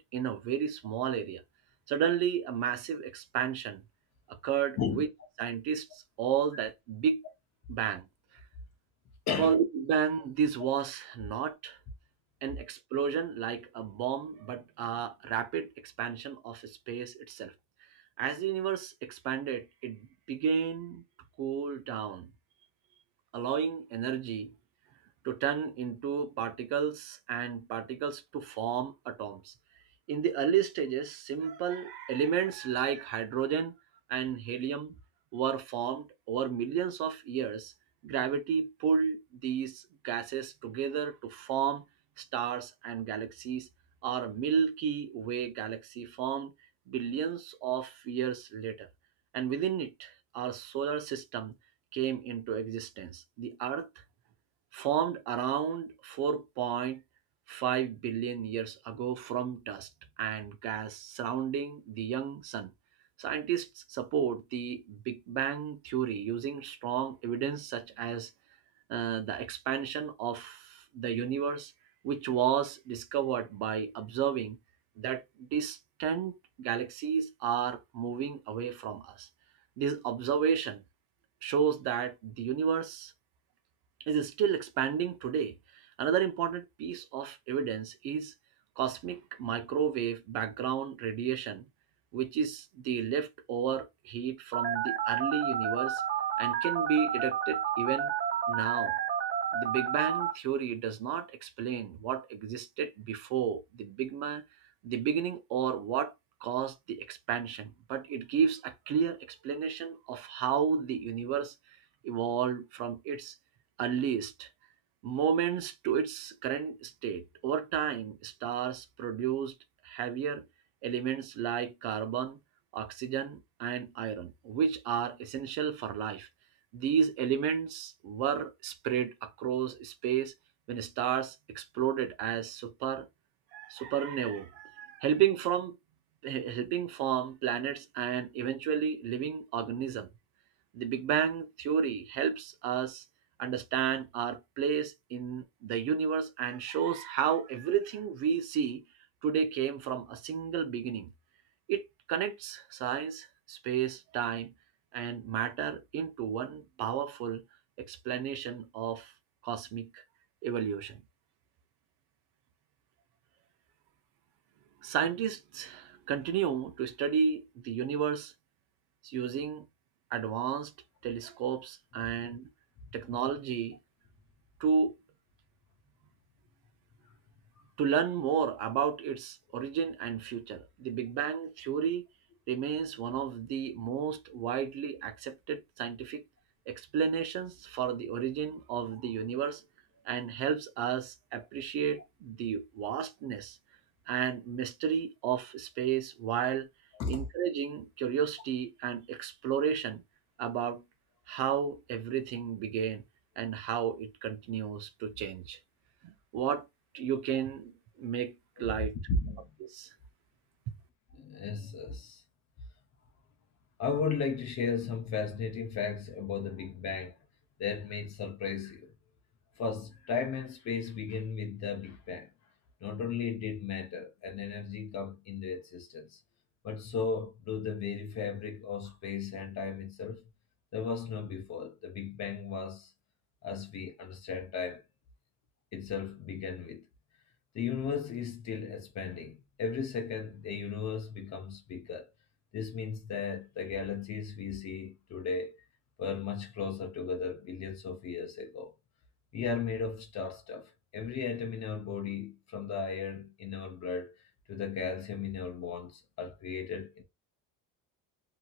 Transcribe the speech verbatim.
in a very small area. Suddenly, a massive expansion occurred, which scientists all that Big Bang. For the Big Bang, this was not an explosion like a bomb, but a rapid expansion of space itself. As the universe expanded, it began to cool down, allowing energy to turn into particles and particles to form atoms. In the early stages, simple elements like hydrogen and helium were formed over millions of years. Gravity pulled these gases together to form stars and galaxies. Our Milky Way galaxy formed billions of years later, and within it, our solar system came into existence. The Earth formed around four point five billion years ago from dust and gas surrounding the young sun. Scientists support the Big Bang theory using strong evidence such as uh, the expansion of the universe, which was discovered by observing that distant galaxies are moving away from us. This observation shows that the universe is still expanding today. Another important piece of evidence is cosmic microwave background radiation, which is the leftover heat from the early universe and can be detected even now. The Big Bang theory does not explain what existed before the Big Bang, the beginning, or what caused the expansion, but it gives a clear explanation of how the universe evolved from its earliest moments to its current state. Over time, stars produced heavier elements like carbon, oxygen, and iron, which are essential for life. These elements were spread across space when stars exploded as super supernovae, helping from helping form planets and eventually living organisms. The Big Bang theory helps us understand our place in the universe and shows how everything we see today came from a single beginning. It connects science, space, time, and matter into one powerful explanation of cosmic evolution. Scientists continue to study the universe using advanced telescopes and technology to, to learn more about its origin and future. The Big Bang theory remains one of the most widely accepted scientific explanations for the origin of the universe and helps us appreciate the vastness and mystery of space while encouraging curiosity and exploration about how everything began and how it continues to change. What you can make light of this? Yes, yes. I would like to share some fascinating facts about the Big Bang that may surprise you. First, time and space begin with the Big Bang. Not only did matter and energy come into existence, but so do the very fabric of space and time itself. There was no before. The Big Bang was, as we understand time itself, began with. The universe is still expanding. Every second, the universe becomes bigger. This means that the galaxies we see today were much closer together billions of years ago. We are made of star stuff. Every atom in our body, from the iron in our blood to the calcium in our bones, are created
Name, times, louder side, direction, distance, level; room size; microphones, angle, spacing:
voice 1, 0.0-1.4 1.9-3.8 4.3-5.1 5.4-7.2 7.7-8.1 9.4-11.8 12.4-17.5 18.2-21.0 21.4-22.3 23.3-24.5 25.2-29.5 30.1-33.7 34.1-35.0 35.3-37.7 38.0-41.8 42.2-43.7 44.0-46.5 46.9-48.9 49.3-51.5 51.9-54.0 54.7-57.0 57.5-59.9 60.2-62.7 63.2-68.3 68.9-71.7 72.0-74.6 75.0-79.3 79.8-80.8 81.4-83.1 84.1-85.6 86.0-88.3 88.8-91.7 92.1-96.0 96.4-98.1 98.5-98.9 99.5-104.4 104.8-106.1 106.4-111.5 112.0-113.3 113.8-114.5 115.0-119.5 119.8-120.5 120.8-122.4 122.7-126.3 126.7-130.3 130.7-133.1 133.5-135.7 136.2-140.1 140.7-143.0 143.4-148.8 149.2-151.1 151.7-154.5 154.9-157.4 157.8-159.1 159.4-160.0 160.4-161.0 164.8-168.3 169.0-169.7 170.1-170.7 171.0-172.5 172.9-173.8 174.6-174.9 177.8-182.1 182.5-186.2 186.7-189.6 190.0-193.6 194.1-196.7 197.1-200.0 200.4-200.8 201.3-203.0 203.4-205.6 206.0-206.7 206.9-208.9 209.7-209.9 210.7-210.8, right 8 dB, 75° right, 0.6 m, -32 dB
voice 2, 9.3-9.6 197.0-197.3 208.6-209.5 211.1-212.2 213.8-217.2 217.6-218.9 219.6-222.3 222.8-226.2 226.6-230.2 230.7-232.9 233.4-234.8 235.7-236.9 237.5-242.1 242.5-245.6 246.0-248.7 249.3-254.1 254.5-257.0, left 5 dB, 45° left, 0.7 m, -35 dB
Telephone, 94.5-100.3, right 9 dB, 30° right, 0.4 m, -30 dB
2.8 x 2.7 x 2.3 m
cardioid pair, 135°, 39 cm